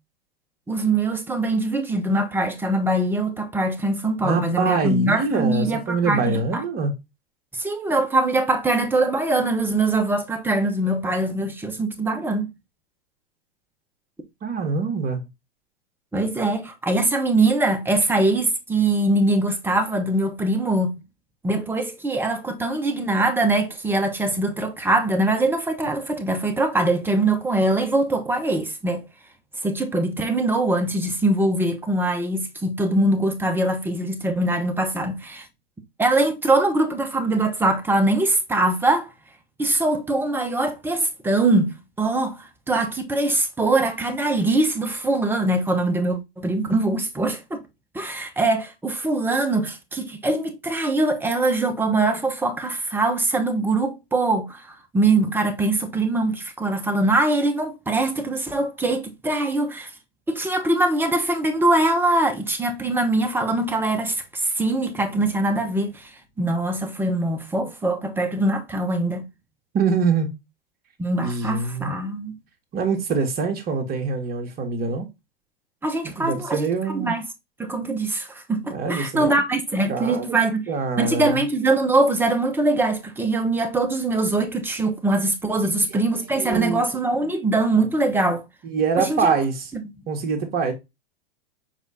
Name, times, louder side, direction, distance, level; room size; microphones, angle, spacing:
voice 1, 0.7-6.6 7.5-12.5 16.1-21.0 21.4-29.1 29.6-35.5 36.0-39.1 39.6-47.6 47.9-54.7 54.9-59.9 60.3-66.1 66.4-69.3 71.0-72.3 75.8-76.7 76.9-77.2 77.6-80.7 81.0-88.4 89.0-89.3, right 2 dB, 5° right, 1.1 m, -22 dB
voice 2, 4.2-6.9 14.4-15.2 69.7-70.3 71.2-71.9 72.7-75.1 76.0-77.1 78.7-79.3 79.9-80.4 80.7-81.4 85.6-85.7 86.4-86.8 88.6-89.6 90.1-90.7, right 5 dB, 30° right, 2.0 m, -24 dB
7.1 x 4.8 x 2.8 m
hypercardioid pair, 105°, 29 cm